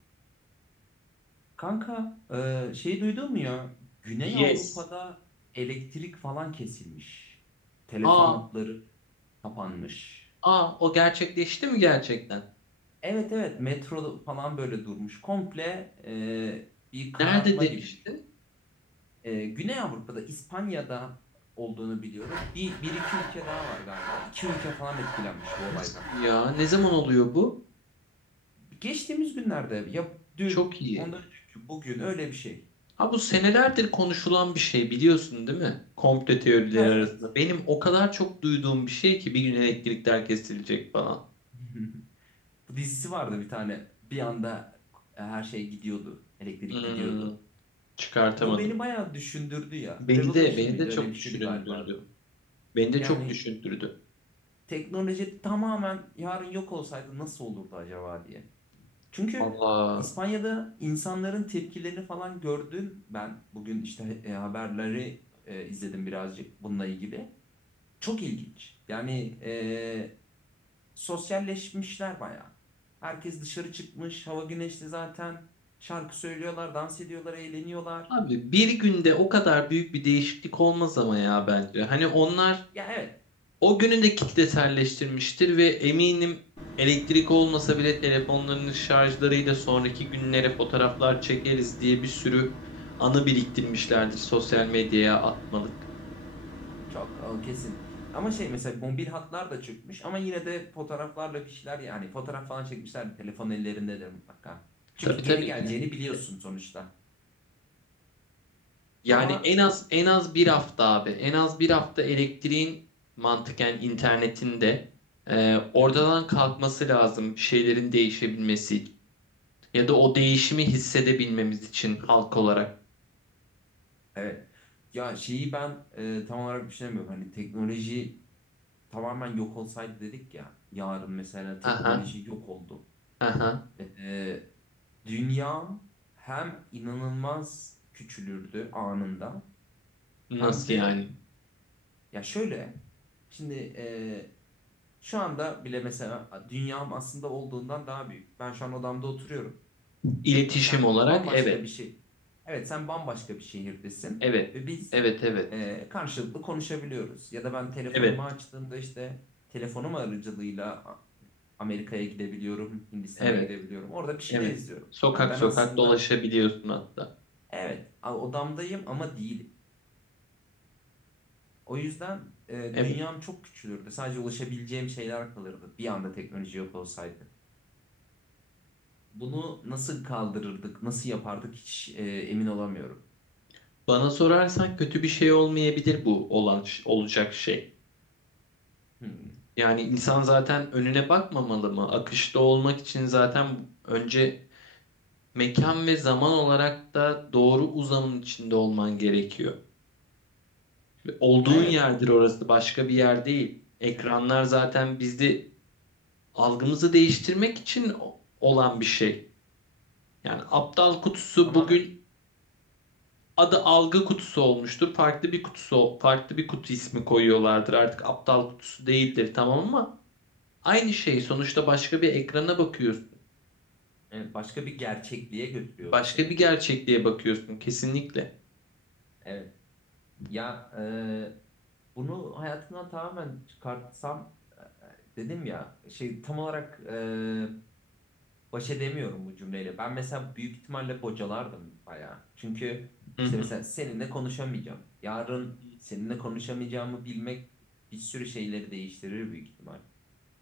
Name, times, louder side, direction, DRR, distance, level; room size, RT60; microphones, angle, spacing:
voice 1, 1.6-3.7 4.0-5.1 5.5-7.3 7.9-8.8 9.4-10.3 13.0-16.6 16.9-17.9 19.2-21.1 21.6-26.0 28.8-30.7 31.0-32.6 36.7-37.1 41.5-42.0 42.7-43.8 44.1-44.8 45.2-47.3 48.4-51.9 53.0-53.4 54.7-58.4 59.1-59.6 59.9-65.1 65.4-67.3 68.0-70.1 71.0-72.5 73.0-75.4 75.8-78.1 82.7-83.2 96.9-104.6 105.0-106.9 109.1-109.5 124.1-124.7 124.9-128.1 128.9-132.8 133.8-134.5 135.0-135.8 136.2-137.7 137.9-139.4 140.4-141.0 142.1-142.7 143.3-144.3 145.0-149.5 150.7-151.9 152.5-154.2 154.5-154.9 155.5-159.2 159.5-160.9 161.6-164.8 165.1-166.0 167.5-169.4 171.7-177.1 179.1-183.0 189.0-189.3 201.4-202.0 211.4-211.8 224.1-226.3 229.2-229.5 230.3-231.4 232.0-234.3 234.6-237.6 238.5-242.9 243.3-247.4 247.9-249.8, left 1 dB, 5° left, 2 dB, 0.4 m, -35 dB
voice 2, 8.0-8.4 10.4-12.4 17.2-17.7 18.1-18.2 25.7-25.8 26.1-27.5 30.8-31.0 33.0-37.1 37.4-41.2 46.7-47.3 48.0-48.6 50.1-50.9 51.2-51.8 52.7-53.8 59.4-60.0 78.1-82.6 83.6-86.4 86.8-92.5 93.0-95.7 105.0-105.4 109.0-112.7 113.2-114.8 115.3-118.8 119.7-122.7 131.6-132.0 133.2-133.6 140.3-141.0 150.0-151.6 154.2-154.4 154.9-155.4 157.9-158.1 163.2-163.4 164.3-164.5 165.0-167.1 172.8-172.9 183.9-187.6 189.6-193.6 193.9-194.3 195.4-199.5 201.2-203.5 203.8-205.3 206.4-208.1 208.4-209.2 210.2-211.9 213.4-219.8 220.6-222.9 225.9-228.2 243.2-243.4, left 2 dB, 65° left, 9 dB, 0.4 m, -23 dB
Sawing, 22.2-27.0, right 2 dB, 10° right, 0.9 m, -37 dB
sound 1, 86.6-98.5, equal, 30° left, 1.0 m, -42 dB
2.5 x 2.5 x 3.3 m, 0.34 s
head